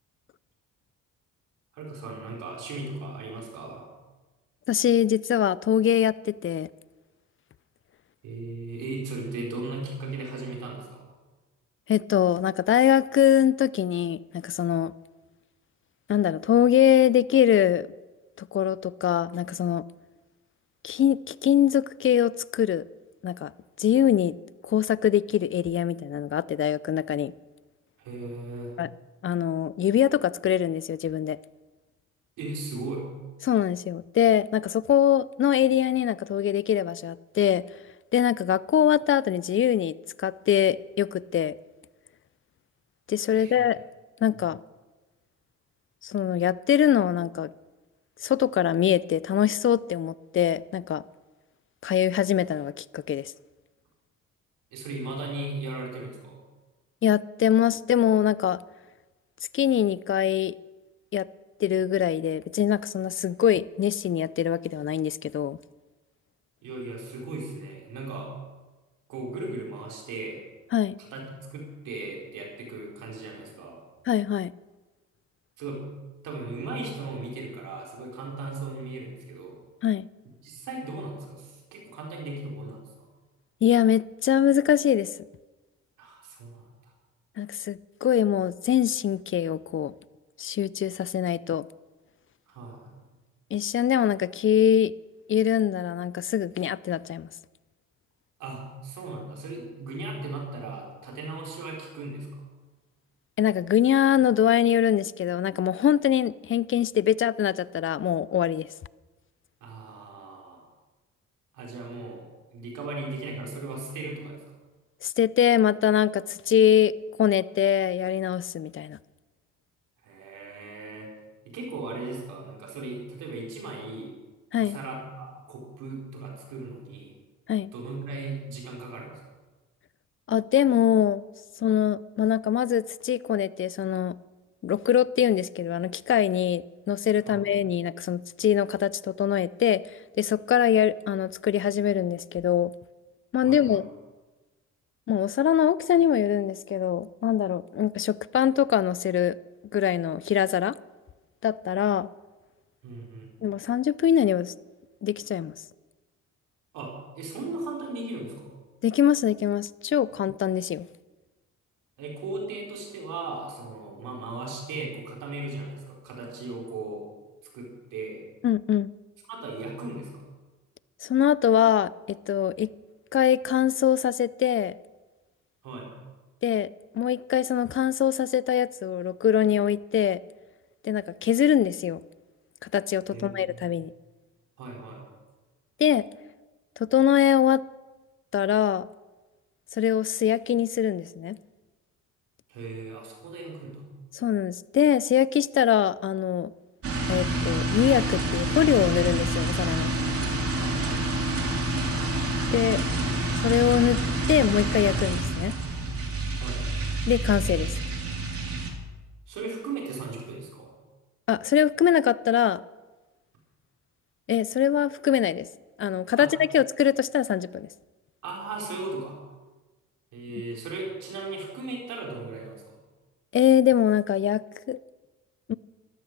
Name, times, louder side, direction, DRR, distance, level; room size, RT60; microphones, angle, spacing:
voice 1, 1.7-3.8 8.2-11.1 28.0-28.7 32.4-33.1 43.3-43.6 54.7-56.4 66.6-68.3 69.1-70.4 71.0-73.8 75.6-75.9 76.2-79.6 80.4-82.9 86.0-86.7 92.5-93.0 98.4-102.4 109.6-110.6 111.5-112.3 112.5-114.4 120.0-121.1 121.4-124.1 124.6-127.2 127.7-129.2 137.3-137.4 143.4-143.8 152.8-153.3 156.7-158.5 160.1-160.2 162.0-167.1 167.5-168.2 169.3-170.2 175.6-175.9 183.1-183.7 184.6-185.0 192.5-193.8 200.5-201.1 206.4-206.7 209.3-210.7 216.2-216.3 218.2-219.2 220.1-222.8, right 3 dB, 90° right, -1 dB, 4.5 m, -37 dB
voice 2, 4.7-6.7 11.9-14.9 16.1-17.9 18.4-19.8 20.8-22.8 23.2-23.5 23.8-24.3 24.6-27.3 28.8-28.9 29.2-31.4 33.4-37.6 38.1-41.5 43.1-43.8 44.2-44.6 46.0-47.5 48.2-51.0 51.8-53.3 57.0-58.6 59.5-60.5 61.1-61.3 61.6-65.6 70.7-71.0 74.1-74.5 79.8-80.1 83.6-85.1 87.4-89.9 90.4-91.7 93.5-94.9 95.3-97.3 103.4-108.7 115.0-116.9 117.2-119.0 124.5-124.8 127.5-127.7 130.3-131.2 131.6-134.1 134.6-139.8 140.2-142.7 143.3-143.9 145.1-149.4 149.7-150.7 151.4-152.1 153.4-154.5 155.0-155.5 158.8-160.9 168.4-168.9 171.0-172.7 173.1-174.7 176.4-176.7 176.9-180.2 180.8-182.0 182.7-183.9 185.8-186.1 186.8-187.6 188.3-188.9 189.8-191.4 194.2-196.5 197.1-199.9 202.5-202.8 203.3-204.0 204.3-205.5 207.1-207.7 211.3-212.6 214.3-215.5 215.8-217.7 223.3-224.4 224.7-224.8 225.5-225.6, left 10 dB, 45° left, 20 dB, 0.5 m, -23 dB
sound 1, 196.8-208.7, right 1 dB, 50° right, 3.2 m, -28 dB
14.0 x 13.0 x 6.6 m, 1.2 s
cardioid pair, 90°, 30 cm